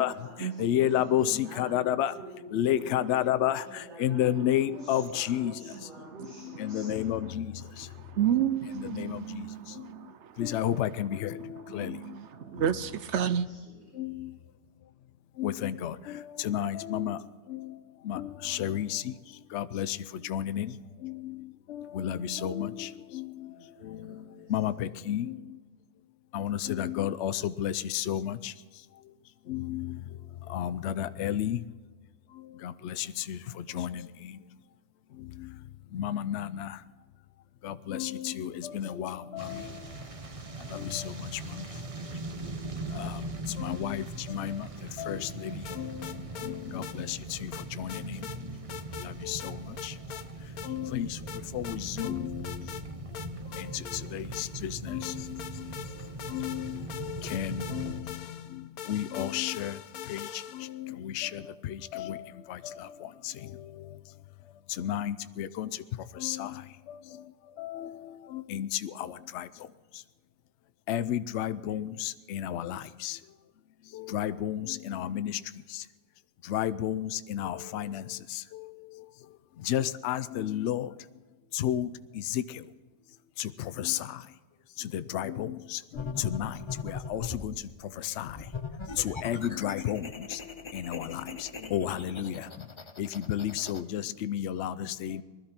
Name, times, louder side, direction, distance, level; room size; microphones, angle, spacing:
voice 1, 0.0-7.8 13.1-14.4 23.4-25.2, right 1 dB, 45° right, 6.3 m, -49 dB
voice 2, 0.6-2.1 2.5-5.5 6.6-7.5 8.3-9.5 10.4-12.0 14.0-14.3 15.4-17.2 17.5-17.7 18.1-19.1 19.5-20.0 20.2-20.7 21.0-21.3 21.7-23.3 23.8-24.0 24.5-25.4 26.3-28.5 29.5-30.0 30.5-31.6 32.6-34.4 35.9-36.7 37.6-39.7 40.7-41.3 41.6-41.7 42.9-43.2 43.6-44.7 45.0-46.1 46.4-47.5 47.8-48.2 49.0-49.9 50.6-51.2 51.5-52.6 53.6-55.4 56.3-58.1 58.9-59.8 60.1-60.3 60.5-62.2 62.5-62.9 63.2-63.3 64.8-65.7 66.2-66.5 66.9-67.0 67.6-67.9 68.3-69.5 70.9-73.2 73.9-75.4 75.7-75.8 76.5-78.6 79.6-80.9 81.5-81.9 82.2-82.4 83.4-84.2 84.9-86.6 86.8-87.5 88.0-88.4 89.0-90.4 90.7-92.5 93.0-95.2, left 11 dB, 60° left, 0.8 m, -32 dB
voice 3, 7.8-10.5 11.7-13.5, right 9 dB, 60° right, 0.8 m, -31 dB
sound 1, 39.4-58.0, right 3 dB, 25° right, 0.9 m, -40 dB
sound 2, 45.7-46.5 46.8-47.0 47.5-48.4 48.7-49.1 49.4-50.3 50.6-50.7 51.3-52.1 52.4-52.9 53.2-54.7 55.0-60.8, left 9 dB, 90° left, 1.2 m, -43 dB
sound 3, 85.9-87.5 88.3-93.8, left 4 dB, 30° left, 0.6 m, -40 dB
20.5 x 13.0 x 4.4 m
omnidirectional pair, 1.5 m